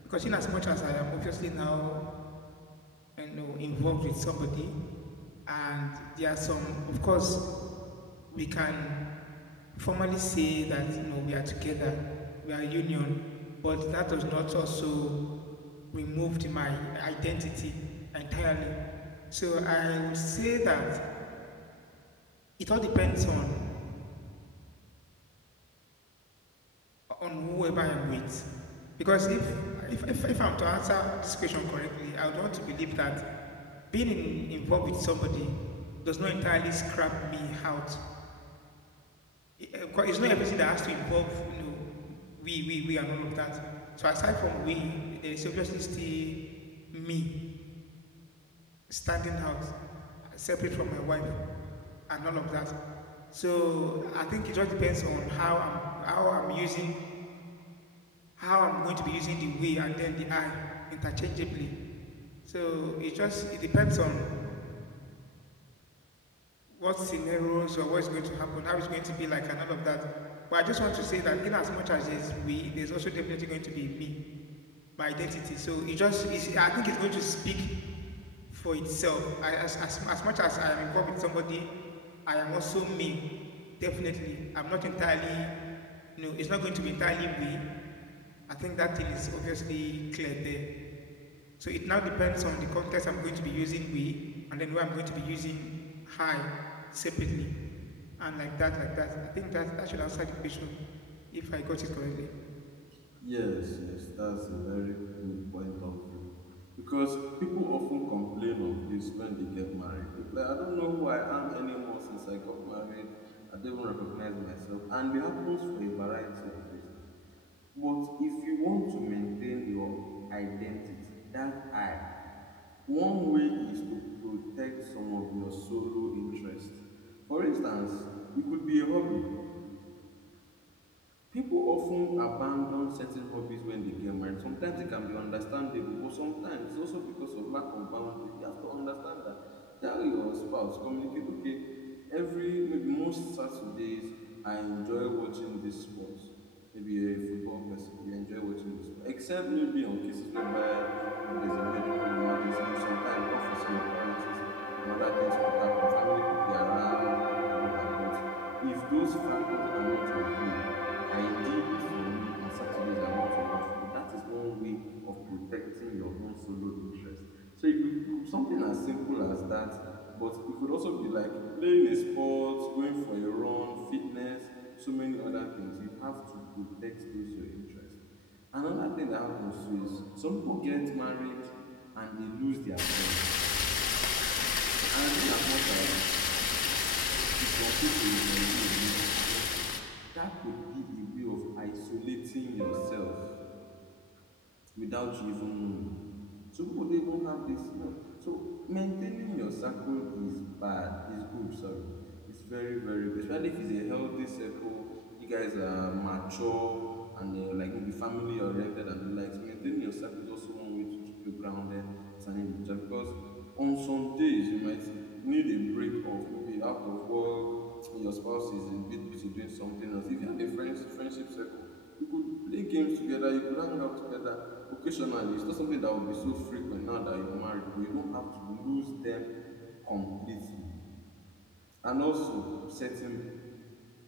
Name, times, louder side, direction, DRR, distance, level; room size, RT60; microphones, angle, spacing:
voice 1, 0.0-2.1 3.2-4.7 5.5-7.5 8.3-8.9 9.7-12.0 12.4-13.1 13.6-15.1 15.9-17.8 18.1-18.7 19.3-20.9 22.6-23.6 27.2-28.4 29.0-33.1 33.9-35.5 36.0-38.0 39.6-43.5 44.0-46.3 46.9-47.3 48.9-49.7 50.3-51.4 52.1-52.7 53.3-57.0 58.4-60.6 60.9-61.7 62.5-64.3 66.7-70.0 70.5-74.1 75.0-77.7 78.5-81.6 82.3-83.2 83.8-85.5 86.2-87.6 88.5-90.6 91.6-94.1 94.5-95.7 96.1-96.5 96.9-97.5 98.2-100.7 101.3-102.3, left 2 dB, 65° left, 2 dB, 2.1 m, -31 dB
voice 2, 103.2-106.3 106.8-113.1 113.5-116.8 117.7-119.9 120.3-121.0 121.3-122.0 122.9-126.7 127.3-128.0 128.3-129.3 131.3-139.4 139.8-141.6 142.1-144.1 144.4-146.3 146.7-150.9 151.2-154.4 154.8-157.2 157.5-158.1 158.6-160.6 161.1-167.1 167.6-169.7 170.2-174.4 174.8-177.9 178.5-181.4 181.9-183.2 184.5-186.1 187.4-189.5 190.1-193.7 194.8-195.9 196.5-201.9 202.3-204.9 205.2-206.8 207.1-210.9 211.2-211.9 212.2-213.1 213.6-214.9 215.2-217.5 217.9-221.6 222.0-224.4 224.7-229.3 229.8-230.7 231.8-233.2, equal, 50° right, 3 dB, 2.1 m, -34 dB
sound 1, 150.3-163.7, equal, 10° left, 2.8 m, -32 dB
sound 2, 182.8-189.8, left 6 dB, 45° left, 1.5 m, -30 dB
24.0 x 16.5 x 8.4 m, 2.5 s
head